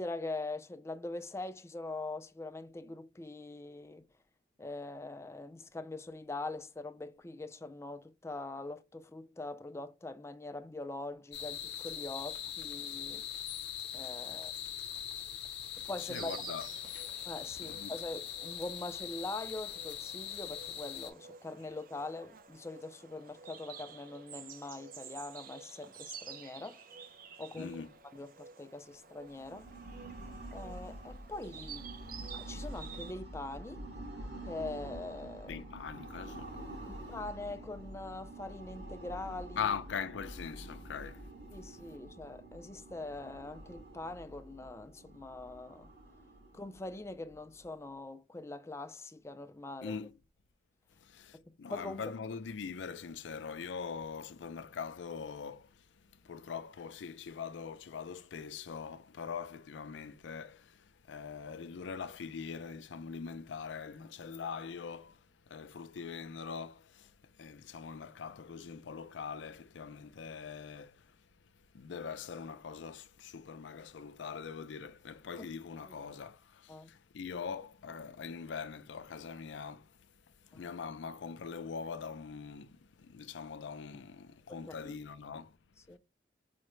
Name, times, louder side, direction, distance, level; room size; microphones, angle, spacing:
voice 1, 0.0-4.0 4.6-13.2 13.9-14.5 15.8-16.4 17.3-26.8 27.4-27.7 28.1-29.7 30.5-31.9 32.3-33.9 34.4-35.6 36.8-39.7 41.5-45.9 46.5-50.0 51.3-51.4 51.7-52.1 75.4-75.5 75.8-75.9 76.7-76.9 80.5-80.7 84.5-85.0 85.9-86.0, left 2 dB, 15° left, 0.4 m, -43 dB
sound 1, 11.3-21.1, left 10 dB, 65° left, 0.8 m, -42 dB
voice 2, 16.0-17.1 17.6-17.9 27.6-27.9 35.5-36.7 39.6-41.3 49.8-50.1 51.0-71.2 71.7-80.0 80.3-85.6 85.9-86.0, left 6 dB, 85° left, 0.4 m, -42 dB
Insect, 16.1-33.1, right 6 dB, 50° right, 0.5 m, -51 dB
sound 2, 29.2-47.9, right 1 dB, 70° right, 2.2 m, -47 dB
4.7 x 2.1 x 3.0 m
head